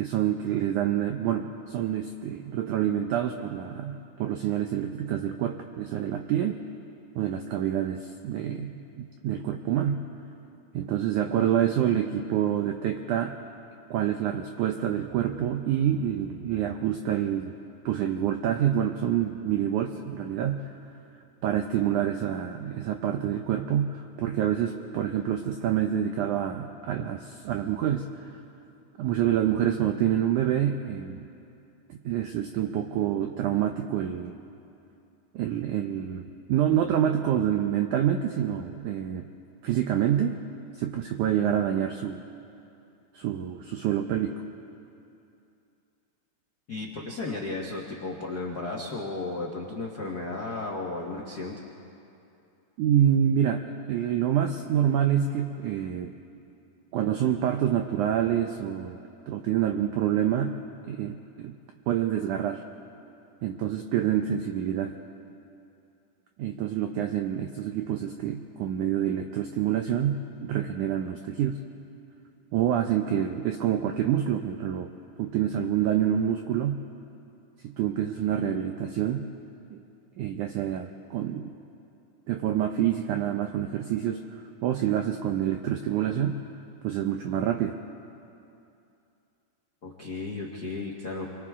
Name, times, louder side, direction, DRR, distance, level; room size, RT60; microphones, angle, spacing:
voice 1, 0.0-6.6 7.2-10.0 10.7-13.4 13.9-17.5 17.9-20.6 21.4-28.0 29.0-31.2 31.9-34.4 35.4-39.3 39.6-40.4 40.8-42.2 43.1-44.3 52.8-56.1 56.9-59.0 59.3-60.5 60.9-61.5 61.9-62.6 63.4-64.9 66.4-71.6 72.5-74.9 75.2-76.8 77.6-79.3 79.7-79.8 80.2-81.5 82.3-86.4 86.8-87.8, right 10 dB, 85° right, 5 dB, 1.7 m, -27 dB
voice 2, 46.7-51.5 89.8-91.2, left 3 dB, 85° left, -2 dB, 0.8 m, -34 dB
30.0 x 24.0 x 3.7 m, 2.7 s
omnidirectional pair, 4.4 m